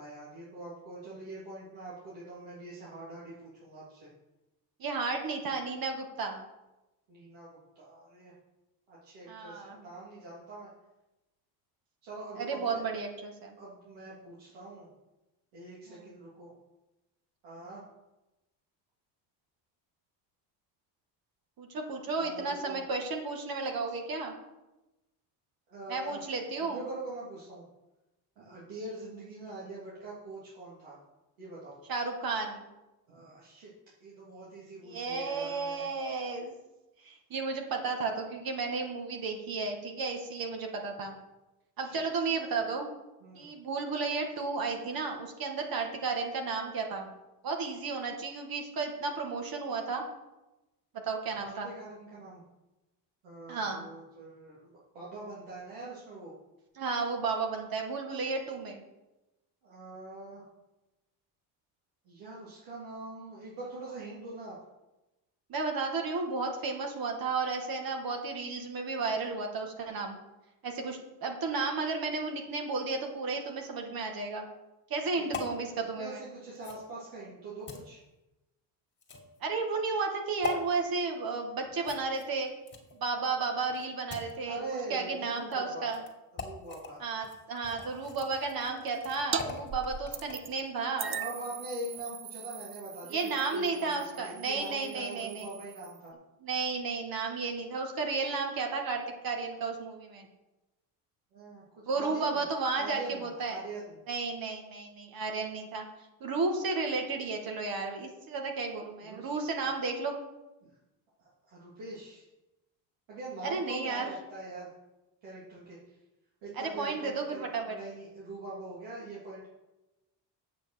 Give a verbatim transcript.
यार ये तो आपको, चलो ये पॉइंट मैं आपको देता हूँ, मैं भी ऐसे हार्ड हार्ड ही पूछूंगा आपसे। ये हार्ड नहीं था, नीना गुप्ता। नीना गुप्ता, अरे अच्छी एक्ट्रेस है, हाँ। नाम नहीं जानता मैं। चलो अब अरे अब बहुत बड़ी एक्ट्रेस है। अब मैं पूछता हूँ, एक हम्म। सेकंड रुको। हाँ, पूछो पूछो, हाँ इतना रुको। समय क्वेश्चन पूछने में लगाओगे क्या? अ, मैं पूछ लेती हूँ। रुको रुको मैं पूछता हूँ, डियर जिंदगी में आलिया भट्ट का कोच कौन था, ये बताओ। शाहरुख खान। शिट, ये तो बहुत इजी पूछ लिया यार मैंने। यस, ये मुझे पता था तो, क्योंकि मैंने मूवी देखी है, ठीक है, इसलिए मुझे पता था। अब चलो शिट। तुम ये बता दो हम्म। कि भूल भुलैया टू आई थी ना, उसके अंदर कार्तिक आर्यन का नाम क्या था? बहुत इजी होना चाहिए क्योंकि इसका इतना प्रमोशन हुआ था। बताओ क्या नाम था? कार्तिक आर्यन का नाम, अ, हाँ। वो जो बाबा बनता है ना यार उसमें वो। हाँ, वो बाबा बनता है भूल भुलैया टू में। आ, यार उसका नाम एक बार थोड़ा सा हिंट दो ना आप। मैं बता तो रही हूँ, बहुत फेमस हुआ था और ऐसे है ना, बहुत ही रील्स में भी वायरल हुआ था उसका नाम। ऐसे कुछ, अब तो नाम अगर मैंने वो निकनेम बोल दिया तो पूरा ही तुम्हें समझ में आ जाएगा। कैसे हिंट दूं अब इसका तुम्हें मैं? ऐसे कुछ ऐसे आसपास का हिंट तो दो कुछ। अरे वो नहीं हुआ था कि यार वो ऐसे अ, बच्चे बना रहे थे, बाबा बाबा रील बना रहे थे, अरे उसके आगे नाम रूप था बाबा, उसका। रूप बाबा। हाँ। हाँ, तो रूप बाबा का नाम क्या था? रूप बाबा तो उसका निकनेम था। अब आपने एक नाम पूछा था, मैंने बता दिया, ये ये नाम ये नहीं था उसका, ये ये नहीं नाम नहीं नहीं था, नहीं नहीं रूप नहीं। बाबा ही नाम था। नहीं नहीं, नाम ये नहीं था उसका। रियल नाम क्या था कार्तिक आर्यन का उस मूवी में? हाँ, कुछ वो रूप आर्यन, बाबा तो वहां जाके आर्यन बोलता है। आर्यन। नहीं नहीं नहीं नहीं, आर्यन नहीं था। रूप से रिलेटेड ही है, चलो यार इससे ज्यादा क्या ही बोलूं मैं, रूप रूप से नाम देख लो। रूपेश। अब यार अरे नाम बहुत नहीं याद यार। लगता है यार कैरेक्टर के। एक अरे तो मैं पॉइंट दे मैं, दो फिर फटाफट। नहीं, रूप बाबा हो गया ये पॉइंट।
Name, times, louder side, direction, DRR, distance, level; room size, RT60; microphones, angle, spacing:
voice 1, 0.0-4.1 7.1-8.3 8.9-10.7 12.0-12.8 13.6-14.9 15.5-16.5 17.4-17.8 22.2-22.8 25.7-26.2 26.6-27.6 28.4-31.0 31.4-31.7 33.1-33.7 34.0-35.9 41.8-42.0 43.2-43.5 51.4-52.4 53.2-56.3 59.6-60.5 62.0-64.6 75.2-75.3 75.8-78.0 84.4-85.9 86.3-87.1 91.1-96.1 101.3-102.4 102.8-104.0 109.0-109.5 111.2-112.2 113.1-114.7 115.2-115.9 116.4-119.5, right 2 dB, 80° right, -8 dB, 3.2 m, -43 dB
voice 2, 4.8-6.4 9.3-9.8 12.4-13.6 15.9-16.1 21.6-24.3 25.9-26.8 31.9-32.7 34.8-36.5 37.0-41.2 41.8-42.9 43.3-47.1 47.4-50.0 51.0-51.7 53.5-53.9 56.8-58.8 65.5-70.2 70.6-74.4 74.9-76.2 79.4-82.5 82.9-86.0 87.0-91.2 93.1-95.5 96.4-100.3 101.9-103.6 104.1-105.9 106.2-110.2 113.4-114.1 116.6-117.8, right 4 dB, 50° right, 3 dB, 2.1 m, -33 dB
sound 1, 75.3-75.6 76.6-76.8 77.7-77.8 79.0-79.4 80.4-80.6 81.8-83.0 83.7-84.4 85.4-85.5 85.9-86.1 86.4-86.9 87.2-91.5 91.8-92.0, left 5 dB, 25° left, 2.5 m, -42 dB
sound 2, 89.3-89.4 89.7-90.6 91.0-96.1, right 7 dB, 30° right, 0.7 m, -40 dB
8.4 x 6.5 x 6.5 m, 0.99 s
supercardioid pair, 90°, 45 cm